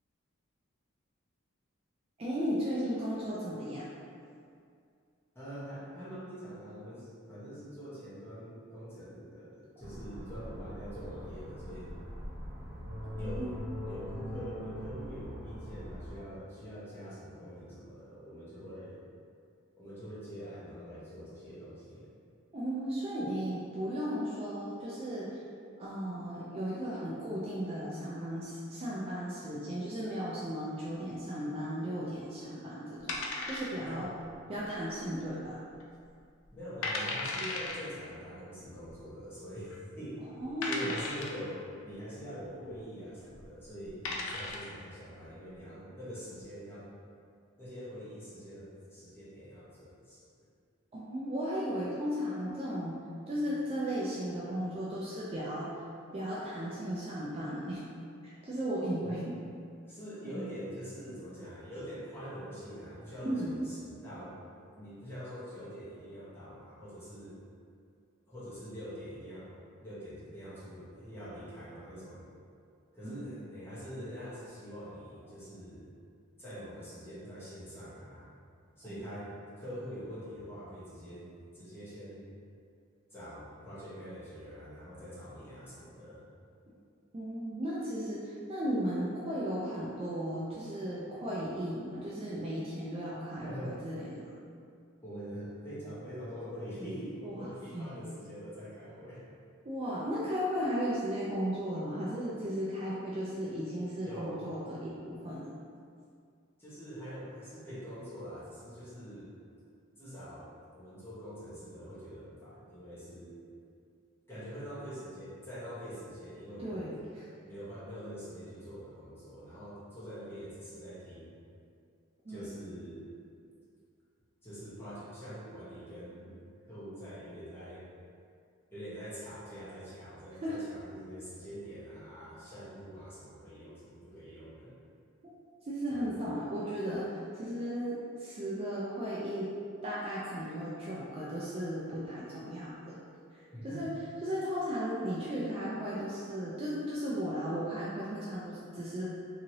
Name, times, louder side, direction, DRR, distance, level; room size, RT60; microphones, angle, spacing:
voice 1, 2.2-3.9 13.2-13.5 22.5-25.4 25.8-34.1 34.5-35.6 40.4-40.9 50.9-53.0 53.3-55.8 56.1-57.8 58.2-59.2 60.3-60.5 63.2-63.5 73.0-73.3 86.7-86.8 87.1-94.3 97.2-97.5 97.7-97.9 99.6-105.5 116.6-117.2 122.3-122.5 130.4-130.6 135.2-135.3 135.7-139.5 139.8-143.0 143.3-143.9 144.2-149.1, equal, 30° right, -7 dB, 0.3 m, -35 dB
voice 2, 5.3-11.9 13.2-13.5 13.9-19.0 19.8-22.1 33.8-34.3 36.5-40.2 40.6-46.9 47.6-50.2 59.0-59.2 59.8-64.3 64.7-67.4 68.3-72.2 72.9-75.9 76.4-78.3 78.8-81.3 81.5-82.3 83.1-86.2 93.4-93.8 95.0-99.3 104.0-104.5 106.6-109.3 110.0-113.3 114.3-117.0 117.4-121.3 122.3-123.1 124.4-126.3 126.6-127.8 128.7-134.7 135.9-136.5 143.5-143.9, equal, 10° left, -11 dB, 0.9 m, -44 dB
sound 1, 9.8-16.2, equal, 75° right, 1.0 m, -42 dB
sound 2, 33.1-34.0 34.3-34.4 35.0-35.4 35.8-35.9 36.5-36.6 36.8-37.8 38.9-39.0 39.7-39.8 40.6-41.4 43.3-43.5 43.8-44.7, left 3 dB, 65° left, 0.4 m, -36 dB
2.9 x 2.7 x 2.7 m, 2.3 s
head